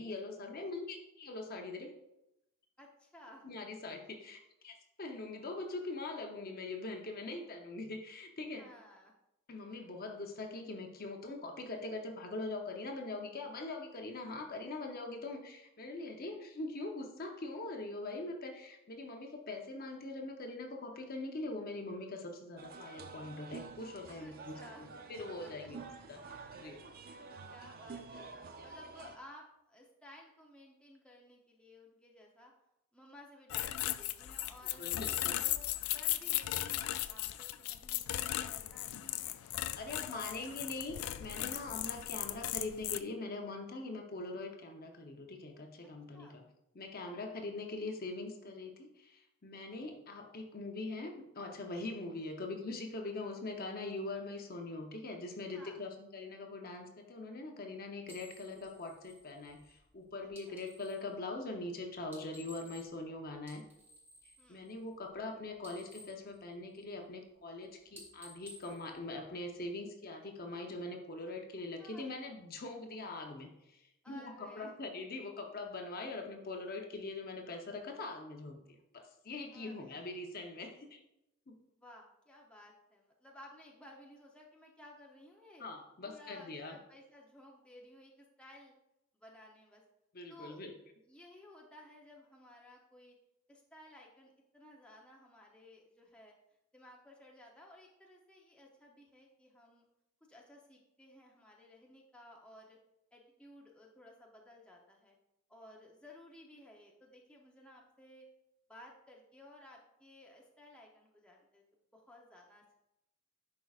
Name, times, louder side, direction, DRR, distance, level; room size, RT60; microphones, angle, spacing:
voice 1, 0.0-1.9 3.4-8.7 9.5-25.8 26.1-26.2 26.5-26.8 34.8-35.4 39.8-46.4 46.7-63.6 64.5-81.0 81.5-81.6 85.6-86.8 90.1-90.7, left 2 dB, 40° left, 3 dB, 0.7 m, -42 dB
voice 2, 2.8-3.5 8.6-9.1 24.2-24.9 25.4-25.5 26.2-26.6 27.5-32.5 32.9-40.5 46.1-46.4 55.5-55.8 60.2-60.6 64.4-64.7 71.8-72.1 74.0-74.7 79.5-80.1 81.8-85.7 86.0-88.7 89.1-89.8 90.3-90.6 91.1-93.2 93.5-96.3 96.7-99.9 100.3-102.8 103.1-105.1 105.5-108.3 108.7-111.6 111.9-112.8, left 1 dB, 5° left, -2 dB, 0.7 m, -57 dB
Band in Brazilian Restaurant in Viñales, 22.6-29.2, right 4 dB, 40° right, 0.5 m, -49 dB
sound 1, 33.5-43.0, left 14 dB, 75° left, 0.3 m, -37 dB
sound 2, 58.0-61.1 62.0-63.1 63.4-65.3 65.5-67.1 67.4-67.6 67.9-69.7, equal, 10° right, 1.2 m, -57 dB
10.5 x 4.7 x 2.4 m, 0.85 s
head